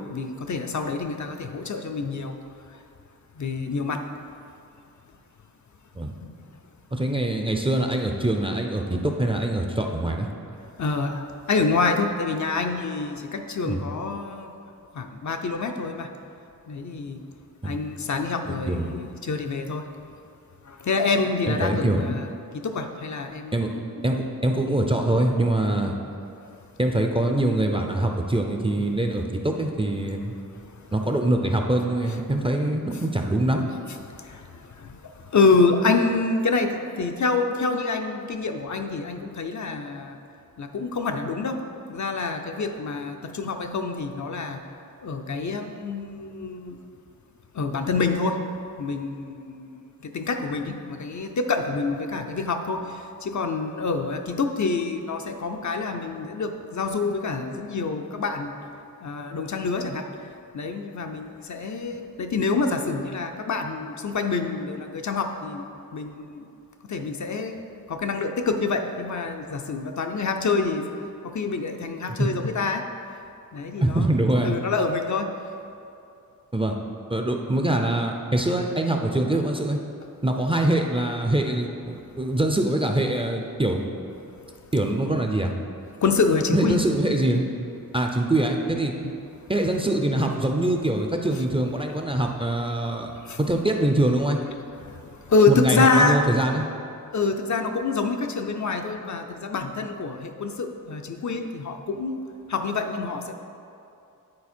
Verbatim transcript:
vì có thể là sau đấy thì người ta có thể hỗ trợ cho mình nhiều về nhiều mặt. Có thấy ngày ngày xưa là anh ở trường là anh ở ký túc hay là anh ở trọ ở ngoài đó? Ờ, anh ở ngoài thôi, tại vì nhà anh thì chỉ cách trường có khoảng ba ki lô mét thôi mà. Đấy thì anh sáng đi học rồi trưa thì về thôi. Thế em thì là đang ở ký túc à hay là em? Em em em cũng ở trọ thôi, nhưng mà em thấy có nhiều người bạn học ở trường thì lên ở ký túc ấy, thì nó có động lực để học hơn. Em thấy nó cũng chẳng đúng lắm. Ừ, anh cái này thì theo theo như anh kinh nghiệm của anh thì anh cũng thấy là là cũng không hẳn là đúng đâu. Thực ra là cái việc mà tập trung học hay không thì nó là ở cái ở bản thân mình thôi, mình cái tính cách của mình ấy, và cái tiếp cận của mình với cả cái việc học thôi. Chứ còn ở ký túc thì nó sẽ có một cái là mình sẽ được giao du với cả rất nhiều các bạn đồng trang lứa chẳng hạn. Đấy, và mình sẽ đấy thì nếu mà giả sử như là các bạn xung quanh mình đều là người chăm học thì mình có thể mình sẽ có cái năng lượng tích cực như vậy. Nhưng mà giả sử mà toàn những người ham chơi thì có khi mình lại thành ham chơi giống người ta ấy. Đấy thì nó đúng rồi. Nó là ở mình thôi. Vâng, với cả là ngày xưa anh học ở trường Kỹ thuật Quân sự ấy, nó có hai hệ là hệ dân sự với cả hệ kiểu kiểu nó có là gì à? Quân sự hay chính quy? Hệ dân sự hệ gì? À chính quy ấy. Thế thì hệ dân sự thì là học giống như kiểu các trường bình thường, bọn anh vẫn là học uh, có theo tiết bình thường đúng không anh? Ừ, một thực ngày ra bao nhiêu thời gian ấy? Ừ, thực ra nó cũng giống như các trường bên ngoài thôi, và thực ra bản thân của hệ quân sự uh, chính quy ấy, thì họ cũng học như vậy, nhưng mà họ sẽ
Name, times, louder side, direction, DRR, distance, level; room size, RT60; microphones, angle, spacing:
voice 1, 0.1-2.3 3.4-4.0 6.2-6.3 10.8-11.2 11.5-14.5 14.9-16.1 16.7-17.2 17.6-19.8 20.7-22.3 22.6-23.8 34.2-34.5 34.8-35.0 35.3-40.2 40.6-41.6 41.9-44.6 45.0-46.8 47.5-48.4 48.8-49.8 50.1-58.5 59.0-60.1 60.5-65.6 65.9-66.5 66.9-67.5 67.9-70.8 71.2-72.8 73.5-74.1 74.4-75.3 86.0-86.8 89.0-89.1 93.2-93.4 94.7-96.2 97.1-102.2 102.5-103.3, left 4 dB, 55° left, 5 dB, 0.5 m, -26 dB
voice 2, 6.9-10.3 13.6-13.8 17.6-17.7 18.5-19.0 21.5-22.0 23.5-23.7 24.0-26.0 26.8-30.3 30.9-33.7 72.2-72.3 73.8-74.5 76.5-76.8 77.1-79.8 80.2-83.8 84.7-85.5 86.5-87.4 87.9-88.9 89.5-93.1 93.4-94.4 95.5-96.7, right 1 dB, 15° right, 2 dB, 0.5 m, -24 dB
9.6 x 4.3 x 4.3 m, 2.6 s
wide cardioid pair, 110°, 35 cm